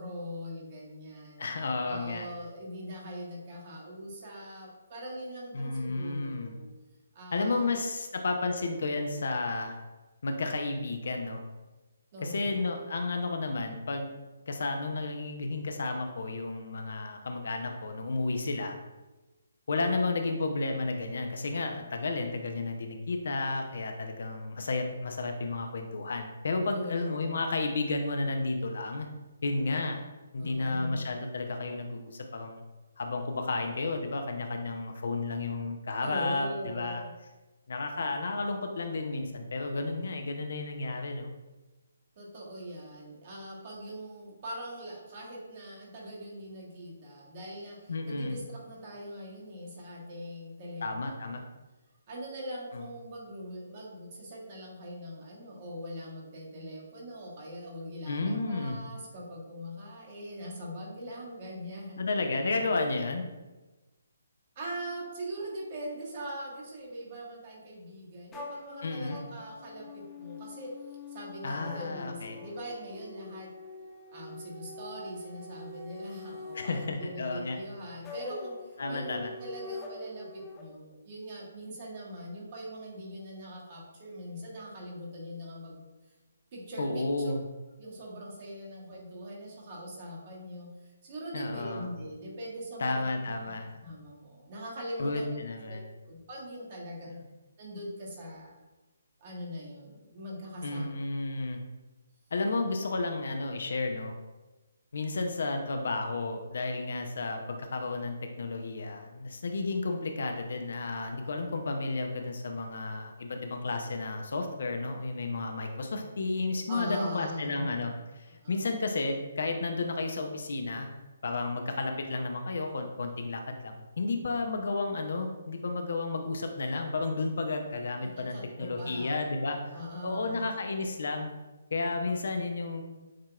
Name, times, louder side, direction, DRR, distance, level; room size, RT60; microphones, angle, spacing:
voice 1, 0.0-1.4 1.9-6.7 7.1-7.7 12.1-12.6 26.6-27.0 30.4-31.0 36.0-37.1 42.2-51.5 52.1-62.1 64.5-73.5 74.1-85.8 86.5-87.3 87.8-93.5 93.8-97.2 97.6-98.6 99.2-100.9 116.7-117.7 118.3-118.6 128.0-129.2 129.7-130.5, equal, 40° right, -4 dB, 1.5 m, -41 dB
voice 2, 1.4-2.3 5.5-6.6 7.3-9.8 10.2-11.4 12.2-14.2 14.5-18.7 19.7-29.1 29.4-30.0 30.3-32.6 33.0-37.0 37.7-41.3 47.9-48.4 50.8-51.4 52.7-52.8 58.1-58.8 62.0-63.2 68.8-69.2 71.4-72.4 76.5-77.6 78.8-79.3 86.8-87.4 91.3-91.9 92.8-93.7 95.0-95.9 100.6-101.6 102.3-104.1 104.9-120.9 121.2-129.6 130.0-131.3 131.7-132.8, left 3 dB, 60° left, 4 dB, 0.5 m, -32 dB
sound 1, 68.3-80.6, left 3 dB, 10° left, 0.6 m, -45 dB
7.4 x 2.8 x 2.3 m, 1.1 s
figure-of-eight pair, 140°, 0 cm